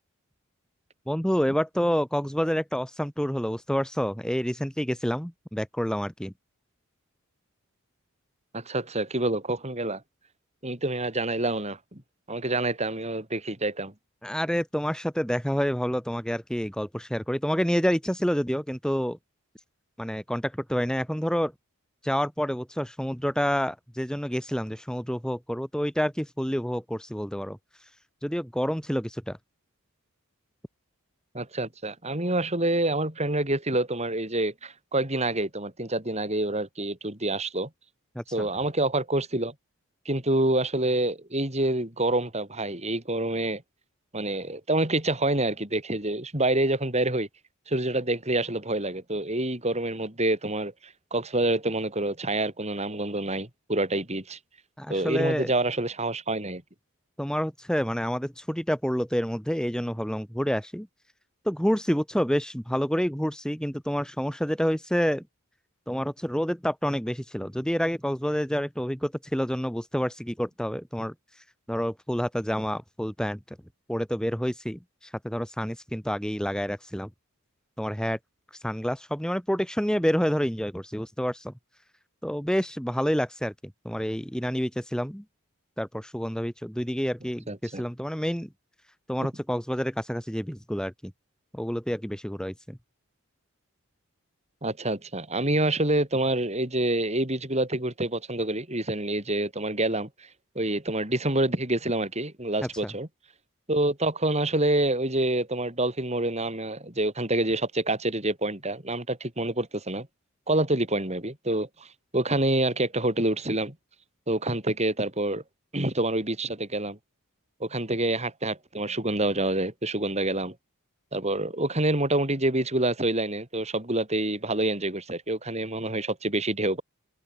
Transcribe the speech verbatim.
বন্ধু, এবার তো কক্সবাজার একটা অসাম ট্যুর হলো, বুঝতে পারছো? এই রিসেন্টলি গেছিলাম, ব্যাক করলাম আর কি। আচ্ছা আচ্ছা, কি বলো, কখন গেলা? তুমি তো মেয়া জানাইলাও না। আমাকে জানাইতে আমিও দেখি যাইতাম। আরে তোমার সাথে দেখা হয়ে ভাবলো তোমাকে আর কি গল্প শেয়ার করি। তোমাকে নিয়ে যাওয়ার ইচ্ছা ছিল যদিও, কিন্তু মানে কন্ট্যাক্ট করতে পারি না। এখন ধরো যাওয়ার পরে বুঝছো, সমুদ্রটা যে জন্য গেছিলাম, যে সমুদ্র উপভোগ করবো, তো ওইটা আর কি ফুললি উপভোগ করছি বলতে পারো। যদিও গরম ছিল কিছুটা। আচ্ছা আচ্ছা, আমিও আসলে আমার ফ্রেন্ডরা গেছিল তোমার এই যে কয়েকদিন আগেই, তোমার তিন চার দিন আগেই ওরা আর কি ট্যুর দিয়ে আসলো। তো আচ্ছা। আমাকে অফার করছিল, কিন্তু আসলে এই যে গরমটা ভাই, এই গরমে মানে তেমন একটা ইচ্ছা হয় না আর কি। দেখে যে বাইরে যখন বের হই, সূর্যটা দেখলেই আসলে ভয় লাগে। তো এই গরমের মধ্যে তোমার কক্সবাজারে তো মনে করো ছায়ার কোনো নামগন্ধ নাই, পুরাটাই বিচ। তো আসলে এর মধ্যে যাওয়ার আসলে সাহস হয় না আর কি। তোমার হচ্ছে মানে আমাদের ছুটিটা পড়লো তো এর মধ্যে, এই জন্য ভাবলাম ঘুরে আসি। তো ঘুরছি বুঝছো, বেশ ভালো করেই ঘুরছি, কিন্তু তোমার সমস্যা যেটা হয়েছে, তোমার হচ্ছে রোদের তাপটা অনেক বেশি ছিল। যদি এর আগে কক্সবাজারে যাওয়ার একটা অভিজ্ঞতা ছিল জন্য বুঝতে পারছি কি করতে হবে তোমার। ধরো ফুল হাতা জামা, ফুল প্যান্ট পরে তো বের হয়েছি, সাথে ধরো সানস্ক্রিন তো আগেই লাগায় রাখছিলাম। তোমার হ্যাট, সানগ্লাস সব নিয়ে মানে প্রোটেকশন নিয়ে বের হয়ে ধরো এনজয় করছি, বুঝতে পারছো? তো বেশ ভালোই লাগছে আর কি। তোমার এই ইনানি বিচে ছিলাম, তারপর সুগন্ধা বিচ, দুই দিকেই আর কি আচ্ছা আচ্ছা। গেছিলাম। তো মানে মেইন তোমার হচ্ছে কক্সবাজারের কাছাকাছি যে বিচ গুলো আর কি, ওগুলোতে আর কি বেশি ঘোরা হয়েছে। আচ্ছা আচ্ছা, আমিও আসলে তোমার এই যে এই বিচ গুলাতে ঘুরতে পছন্দ করি। রিসেন্টলি যে তোমার গেলাম, ওই তোমার ডিসেম্বরের দিকে গেছিলাম আর কি, লাস্ট আচ্ছা। বছর। তো তখন আসলে ওই যে তোমার ডলফিন মোড়ে নাম, যে ওখান থেকে যে সবচেয়ে কাছের যে পয়েন্টটা, নামটা ঠিক মনে পড়তেছে না, কলাতলি পয়েন্ট মেবি। তো ওখানে আর কি একটা হোটেলে উঠছিলাম। তো ওখান থেকে তারপর তোমার ওই বিচটাতে গেলাম। ওখান থেকে হাঁটতে হাঁটতে তোমার সুগন্ধাও যাওয়া যায়, তো সুগন্ধা গেলাম। তারপর ওখানের মোটামুটি যে বিচ গুলো আছে ওই লাইনে, তো সবগুলাতেই ভালোই এনজয় করছে আর কি। ওখানে মনে হয় সবচেয়ে বেশি ঢেউ।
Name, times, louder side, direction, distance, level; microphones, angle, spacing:
voice 1, 1.1-6.3 14.2-19.2 20.0-21.5 22.0-27.6 28.2-29.4 38.1-38.5 54.8-55.5 57.2-60.9 61.4-65.2 65.9-73.6 73.9-77.1 77.8-78.2 78.6-81.5 82.2-83.5 83.8-85.2 85.8-88.5 89.1-90.9 91.5-92.8 102.6-102.9, equal, 5° left, 2.7 m, -28 dB
voice 2, 8.5-10.0 10.6-12.0 12.3-13.9 31.3-37.7 38.3-39.5 40.0-43.6 44.1-47.3 47.7-50.7 51.1-54.4 54.9-56.6 87.5-87.8 94.6-100.1 100.5-103.1 103.7-110.1 110.5-111.7 112.1-113.7 114.3-115.4 115.7-117.0 117.6-120.5 121.1-126.8, right 2 dB, 30° right, 4.8 m, -27 dB
head